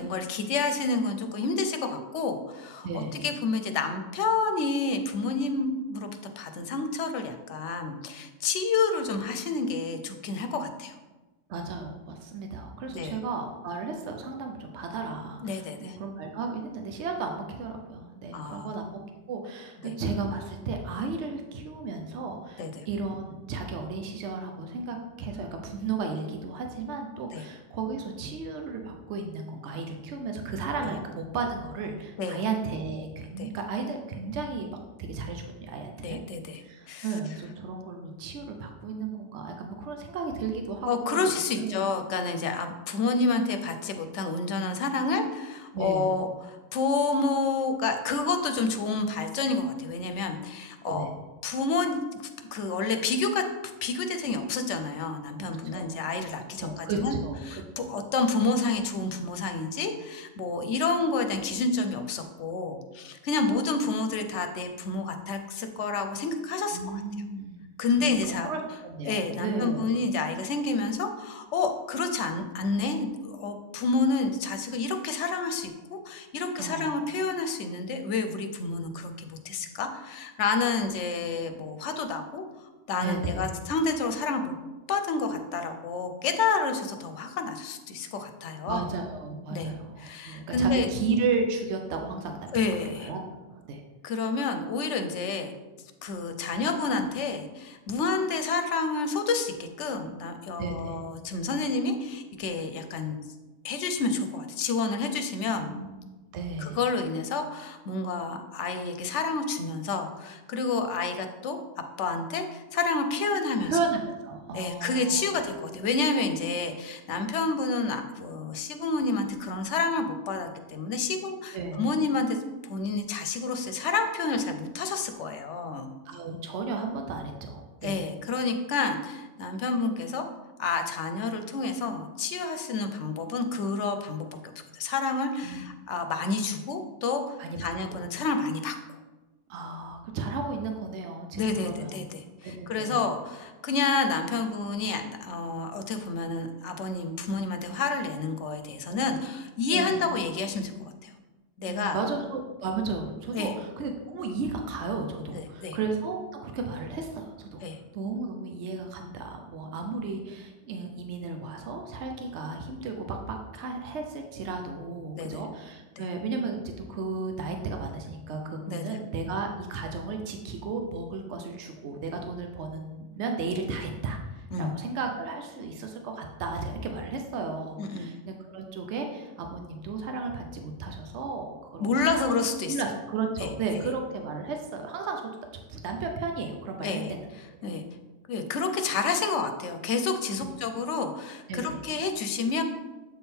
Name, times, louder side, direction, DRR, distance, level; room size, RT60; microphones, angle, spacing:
voice 1, 0.0-6.1 6.4-11.0 12.9-13.2 15.4-15.9 18.3-18.7 22.6-22.7 27.3-27.4 30.8-30.9 32.2-32.4 33.3-33.5 36.0-36.6 36.9-37.1 40.9-51.1 51.4-52.0 52.5-53.4 53.8-57.2 57.5-67.0 67.8-68.5 69.1-82.4 82.9-84.5 84.9-88.9 89.5-89.7 90.0-90.9 92.5-93.1 94.0-95.5 96.0-103.2 103.6-105.7 106.6-111.6 112.0-113.7 114.5-122.4 122.6-125.9 127.8-130.3 130.6-134.3 134.7-138.8 141.4-151.1 151.6-152.0 153.3-153.5 155.3-155.8 157.6-157.8 165.2-165.4 168.7-169.0 174.5-174.7 177.8-178.1 181.8-182.8 183.4-183.5 186.8-187.1 187.6-187.8 188.3-192.6, left 4 dB, 70° left, 7 dB, 0.9 m, -29 dB
voice 2, 2.8-3.3 11.5-19.0 19.3-34.7 35.0-36.2 36.5-41.8 45.7-46.1 50.8-51.1 55.6-56.0 56.6-57.9 66.7-67.6 67.9-69.9 76.6-77.0 83.0-83.5 88.7-92.6 93.0-93.2 93.5-93.8 100.6-101.0 105.5-105.9 106.3-106.8 113.6-115.3 115.6-115.7 121.5-121.9 126.0-128.0 135.4-135.6 137.4-138.0 139.5-142.0 142.4-143.0 149.7-150.1 151.7-157.6 157.9-182.4 182.7-185.3 185.7-187.2 190.3-190.5 191.5-191.8, right 4 dB, 70° right, 4 dB, 0.9 m, -34 dB
7.5 x 3.6 x 4.3 m, 1.2 s
omnidirectional pair, 1.3 m